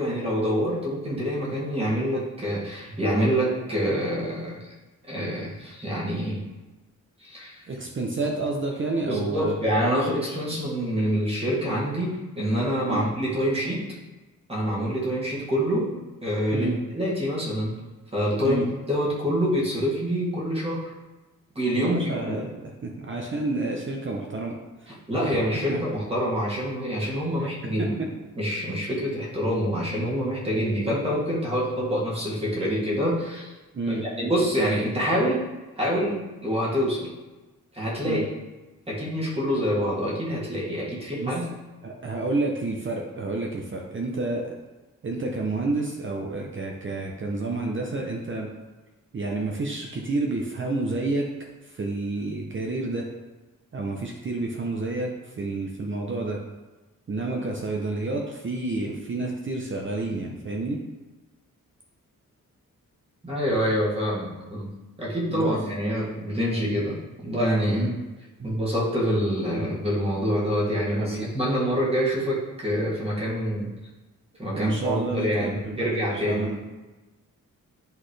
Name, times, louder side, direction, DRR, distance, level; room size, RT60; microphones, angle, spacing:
voice 1, 0.0-4.6 5.1-6.5 7.2-7.6 9.1-14.0 14.5-17.8 18.1-18.6 18.9-20.8 21.6-22.0 22.2-22.5 25.1-27.9 28.4-33.5 34.0-35.5 35.8-37.1 37.7-38.2 38.9-41.5 63.2-67.0 67.2-67.9 68.4-73.7 74.4-76.4, equal, 20° right, -6 dB, 2.0 m, -26 dB
voice 2, 7.7-9.6 12.8-13.0 16.5-16.8 18.4-18.7 21.7-24.9 25.2-25.4 25.7-25.8 27.4-28.1 33.7-34.0 38.0-38.3 41.1-41.4 41.8-44.6 45.0-48.5 49.1-51.3 51.6-53.0 53.7-56.4 57.1-60.8 65.3-65.5 67.7-68.0 68.4-68.6 70.9-71.3 74.5-75.9 76.1-76.6, right 2 dB, 35° right, 0 dB, 0.7 m, -29 dB
10.5 x 4.0 x 3.3 m, 1.2 s
wide cardioid pair, 165°, 33 cm